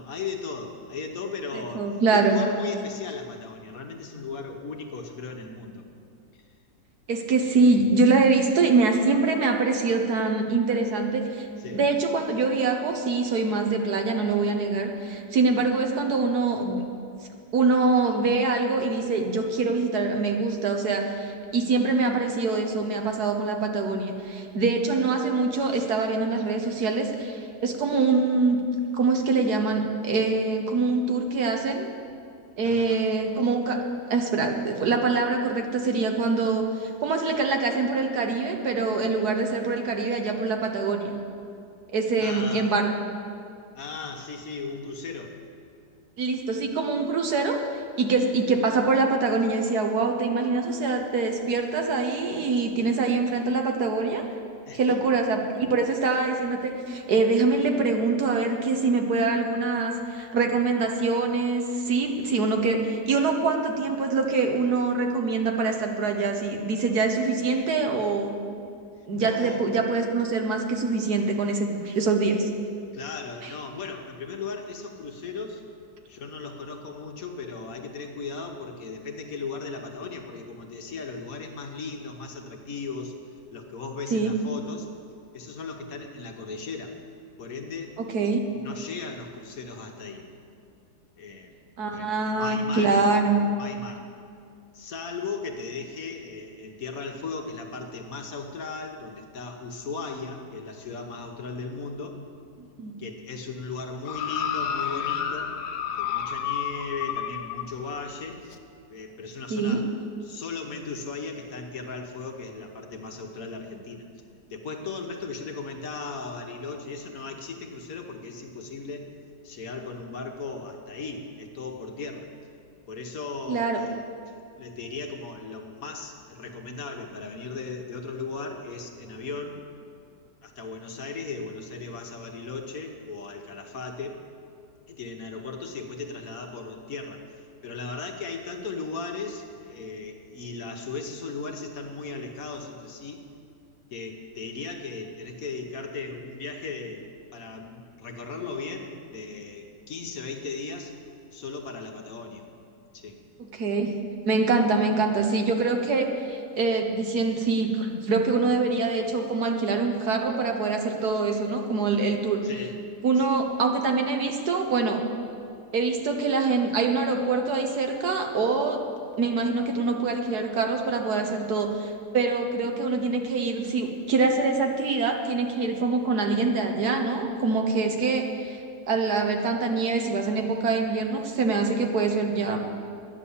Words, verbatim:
hay de todo, hay de todo, pero claro. Es un lugar muy especial la Patagonia, realmente es un lugar único, yo creo, en el mundo. Es que sí, yo la he visto y me ha, siempre me ha parecido tan interesante. Sí. De hecho, cuando yo viajo, sí, soy más de playa, no lo voy a negar. Sin embargo, es cuando uno, uno ve algo y dice, yo quiero visitar, me gusta, o sea, y siempre me ha parecido eso, me ha pasado con la Patagonia. De hecho, no hace mucho estaba viendo en las redes sociales, es como un, ¿cómo es que le llaman? Eh, como un tour que hacen. Eh, como un ca- espera, la palabra correcta sería cuando, ¿cómo es la que la que hacen por el Caribe? Pero en lugar de ser por el Caribe, allá por la Patagonia, ese en Ah, barco. ah, sí, sí, un crucero. Listo, sí, como un crucero y que, y que pasa por la Patagonia. Y yo decía, wow, ¿te imaginas? O sea, te despiertas ahí y tienes ahí enfrente la Patagonia. Qué locura, o sea, y por eso estaba diciéndote, eh, déjame le pregunto a ver que si me puede dar algunas recomendaciones, sí, sí, uno que, y uno cuánto tiempo es lo que uno recomienda para estar por allá, si dice ya es suficiente o ya te, ya puedes conocer más que suficiente con ese, esos días. Claro, no. Bueno, en primer lugar, esos cruceros yo no los conozco mucho, pero hay que tener cuidado porque depende de qué lugar de la Patagonia, porque como te decía, los lugares más lindos, más atractivos, los que vos ves en las Sí, fotos, esos son los que están en la cordillera. Por ende, ok. no llegan los cruceros hasta ahí. Eh, bueno, no hay Ah, mar, no hay claro. mar. Salvo que te deje eh, en Tierra del Fuego, que es la parte más austral, donde está Ushuaia, que es la ciudad más austral del mundo, que es un lugar muy lindo, muy bonito, con mucha nieve, también mucho valle, eh, pero es una zona Sí, solamente Ushuaia que está en Tierra del Fuego, que es la parte más austral de Argentina. Después todo el resto que yo te comentaba, Bariloche y eso, no existe crucero porque es imposible llegar con un barco hasta ahí, es todo por tierra. Por eso claro. eh, te diría como lo más recomendable para venir de, de otro lugar es en avión hasta Buenos Aires, y de Buenos Aires vas a Bariloche o al Calafate, que tienen aeropuertos, y después te trasladas por tierra. Pero la verdad es que hay tantos lugares eh, y la- a su vez esos lugares están muy alejados entre sí, que te diría que tenés que dedicarte un viaje de- para recorrerlo bien de quince veinte días solo para la Patagonia. Sí. Ok, me encanta, me encanta. Sí, yo creo que eh, dicien- sí, creo que uno debería de hecho como alquilar un carro para poder hacer todo eso, ¿no? Como el, el tour. Sí, Uno, sí. aunque también he visto, bueno, he visto que la gente, hay un aeropuerto ahí cerca o me imagino que tú no puedes alquilar carros para poder hacer todo, pero creo que uno tiene que ir, si quiere hacer esa actividad, tiene que ir como con alguien de allá, ¿no? Como que es que al haber tanta nieve, si vas en época de invierno, se me hace que puede ser ya.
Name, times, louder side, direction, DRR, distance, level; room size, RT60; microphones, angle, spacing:
voice 1, 0.0-5.9 6.3-6.4 11.6-11.9 32.6-33.0 42.2-42.8 43.7-45.4 54.6-55.0 69.2-69.7 72.9-75.6 76.1-83.1 83.5-84.9 85.3-87.0 87.4-88.0 88.5-90.3 91.2-91.6 91.9-93.2 93.6-94.1 94.7-102.2 103.0-105.5 106.0-108.4 108.9-109.9 110.2-114.1 114.5-119.1 119.4-122.3 122.9-124.0 124.6-129.6 130.4-134.2 134.9-143.2 143.9-151.0 151.3-152.5 152.9-153.2 162.4-162.8, left 4 dB, 60° left, 3 dB, 1.4 m, -37 dB
voice 2, 1.5-2.4 7.1-11.5 11.7-16.8 17.5-28.6 29.0-31.9 32.6-41.2 41.9-42.9 46.2-47.6 48.0-54.3 54.7-68.4 69.1-72.5 73.4-73.5 84.1-84.3 88.0-88.4 91.8-93.5 102.8-102.9 109.5-109.8 123.5-123.8 153.5-153.9 154.2-162.4 163.0-165.0 165.7-168.8 169.2-178.6 178.9-182.6, right 4 dB, 70° right, 3 dB, 1.6 m, -24 dB
sound 1, 104.1-107.7 108.5-108.6, left 9 dB, 85° left, 1.3 m, -30 dB
11.5 x 9.7 x 7.1 m, 2.4 s
omnidirectional pair, 1.7 m